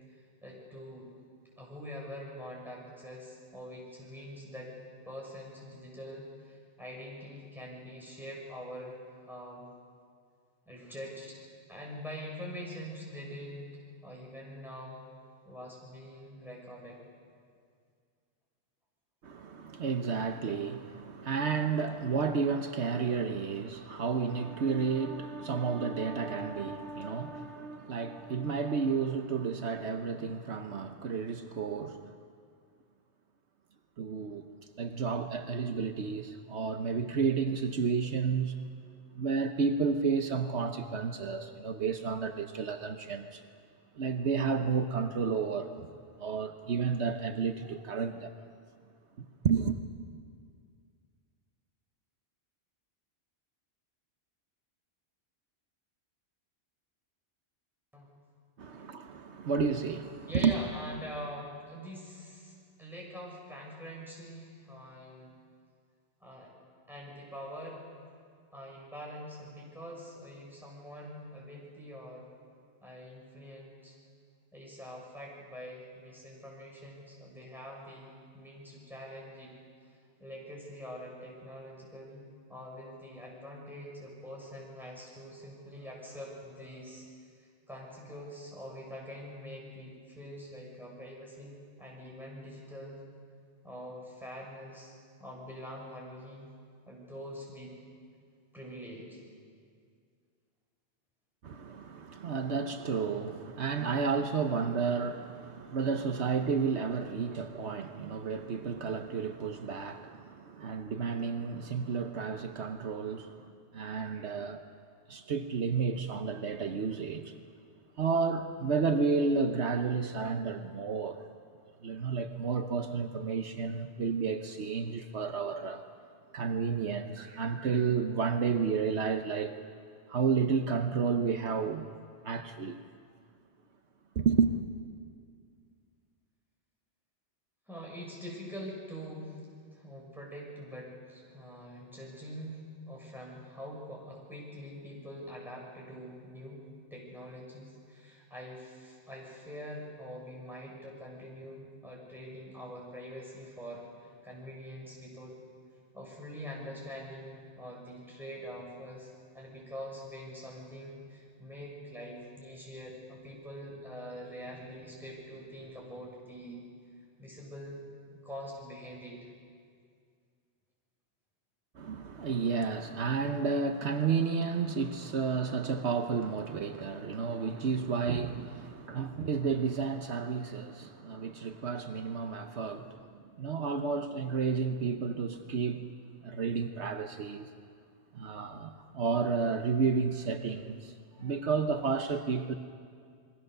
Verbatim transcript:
uh, to uh, whoever want access, or which means that person's digital identity can be shaped our um, judged and by informations they didn't or even now was being recorded. Exactly. And what even scarier is how inaccurate some of the data can be, you know. Like it might be used to decide everything from uh, credit scores to like job e- eligibilities or maybe creating situations where people face some consequences, you know, based on the digital assumptions like they have no control over or even that ability to correct them. What do you say? Yeah, yeah, and um, this lack of transparency and uh, and the power uh, imbalance because if someone uh, wealthy or uh, influence is affected by misinformation, so they have the means to challenge it. Legacy or a technological or will the advantage a person has to simply accept these consequences or with again make it feels like a privacy and even digital or fairness or belong only uh, those with privilege. Uh, that's true. And I also wonder whether society will ever reach a point, you know, where people collectively push back and demanding simpler privacy controls and uh, strict limits on the data usage, or whether we'll gradually surrender more, you know, like more personal information will be exchanged for our uh, convenience until one day we realize like how little control we have actually. Uh, it's difficult to uh, predict, but uh, judging uh, from how qu- uh, quickly people adapt to new technologies, I, f- I fear uh, we might uh, continue uh, trading our privacy for convenience without uh, fully understanding uh, the trade offers. And because when something make life easier, uh, people uh, rarely step to think about the visible cost behind it. Yes, and uh, convenience it's uh, such a powerful motivator, you know, which is why companies they design services uh, which requires minimum effort, you know, almost encouraging people to skip reading privacies uh, or uh, reviewing settings because the faster people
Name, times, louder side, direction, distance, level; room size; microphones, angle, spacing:
voice 1, 0.4-1.1 1.6-4.7 5.1-9.0 9.2-9.7 10.7-11.4 11.7-13.7 14.0-15.0 15.4-17.0 57.9-58.1 60.3-65.3 66.2-66.5 66.9-67.9 68.5-72.3 72.8-74.0 74.5-79.5 80.2-82.2 82.5-87.1 87.7-93.0 93.6-94.9 95.2-96.5 96.9-97.7 98.5-99.2 137.7-146.6 146.9-155.3 155.9-166.6 167.2-167.8 168.1-169.3, equal, ahead, 7.0 m, -44 dB
voice 2, 19.2-32.1 34.0-34.4 34.8-38.6 39.2-43.4 44.0-45.9 46.2-48.3 49.2-49.8 58.6-60.6 101.4-113.5 113.7-114.6 115.1-117.4 118.0-121.2 121.8-125.8 126.3-129.6 130.1-131.9 132.2-132.8 134.1-134.5 171.7-183.1 183.4-185.9 186.2-187.5 188.1-192.5, right 5 dB, 75° right, 1.2 m, -31 dB
27.5 x 22.0 x 6.7 m
omnidirectional pair, 1.1 m